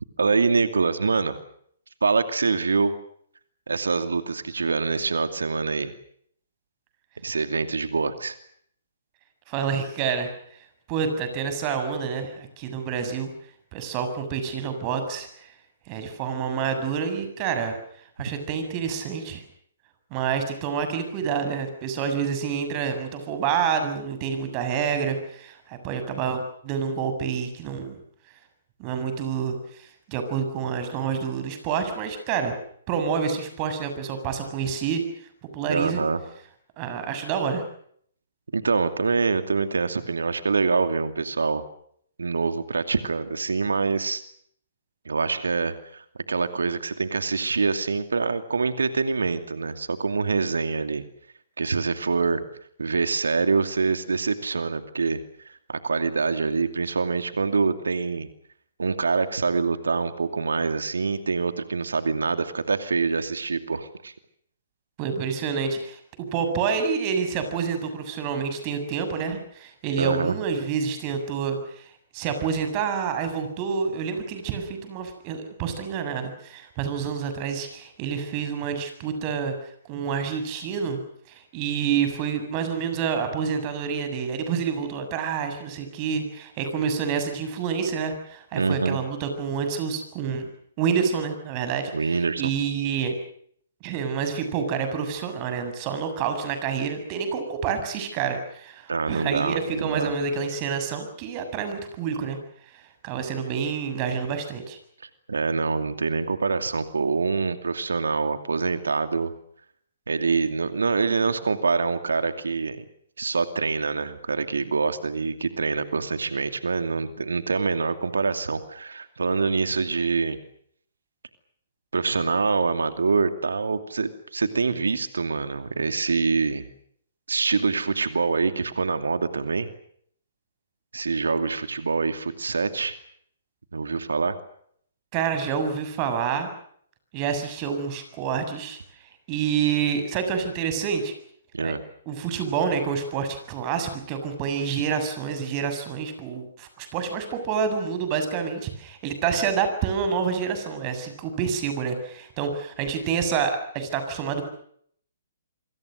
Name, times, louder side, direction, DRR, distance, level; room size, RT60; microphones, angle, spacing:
voice 1, 0.2-1.4 2.0-3.0 3.7-5.9 7.2-8.4 35.7-36.2 38.5-41.6 42.2-44.2 45.0-51.0 51.6-52.4 52.8-58.3 58.8-64.1 70.0-70.3 88.5-89.0 91.9-92.5 98.9-100.1 105.0-109.3 110.1-112.8 113.2-120.4 121.9-126.7 127.3-129.7 130.9-133.0 133.7-134.4 141.5-141.8, right 4 dB, 75° right, 10 dB, 2.5 m, -25 dB
voice 2, 9.5-10.3 10.9-13.3 13.7-15.5 15.9-17.8 18.2-19.4 20.1-28.0 28.8-32.5 32.9-35.0 35.5-36.0 36.8-37.6 65.0-79.5 79.8-81.0 81.3-90.5 90.8-91.9 92.4-93.1 93.8-102.4 103.0-104.8 135.1-136.5 137.1-141.1 141.6-141.7 142.1-154.5, right 6 dB, 30° right, 8 dB, 7.3 m, -28 dB
27.0 x 25.5 x 6.6 m, 0.65 s
figure-of-eight pair, 130°, 0 cm